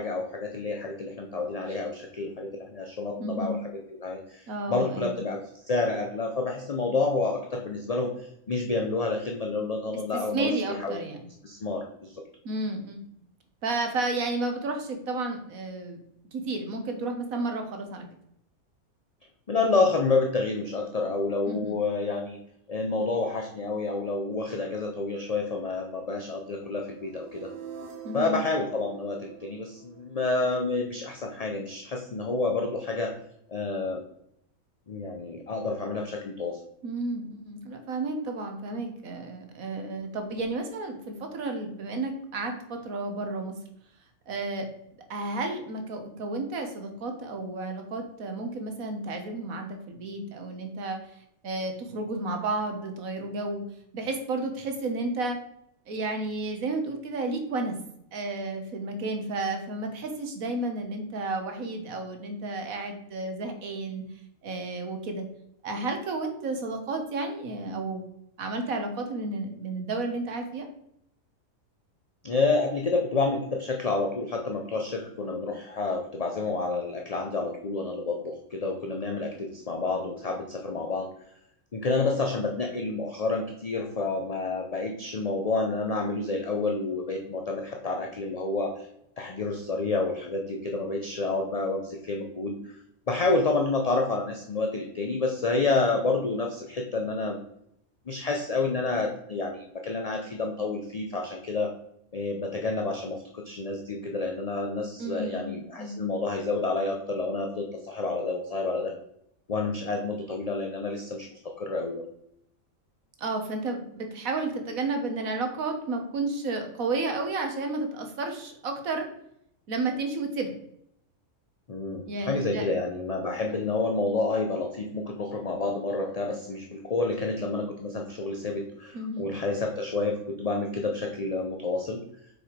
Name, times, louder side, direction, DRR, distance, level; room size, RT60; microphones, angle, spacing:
voice 1, 0.0-3.6 4.0-11.0 11.4-12.2 19.5-22.4 22.7-27.5 28.1-33.1 33.5-34.0 34.9-36.6 72.2-81.1 81.7-88.9 89.2-92.7 93.1-97.4 98.1-101.7 102.1-108.9 109.5-111.3 111.6-112.0 121.7-132.0, left 3 dB, 35° left, 2 dB, 0.7 m, -29 dB
voice 2, 3.2-3.6 4.5-5.2 10.1-11.3 12.4-13.0 13.6-16.0 16.3-18.0 21.5-21.8 28.0-28.4 36.8-43.5 44.3-44.7 45.1-51.0 51.4-53.6 53.9-55.4 55.9-57.8 58.1-64.0 64.4-65.3 65.6-68.0 68.4-70.7 105.0-105.5 105.8-106.1 113.2-119.1 119.7-120.5 122.1-122.7 123.5-123.7 128.9-129.4, right 2 dB, 85° right, 5 dB, 1.6 m, -32 dB
sound 1, 26.7-30.8, right 7 dB, 55° right, 1.4 m, -45 dB
6.4 x 4.9 x 5.0 m, 0.74 s
omnidirectional pair, 1.4 m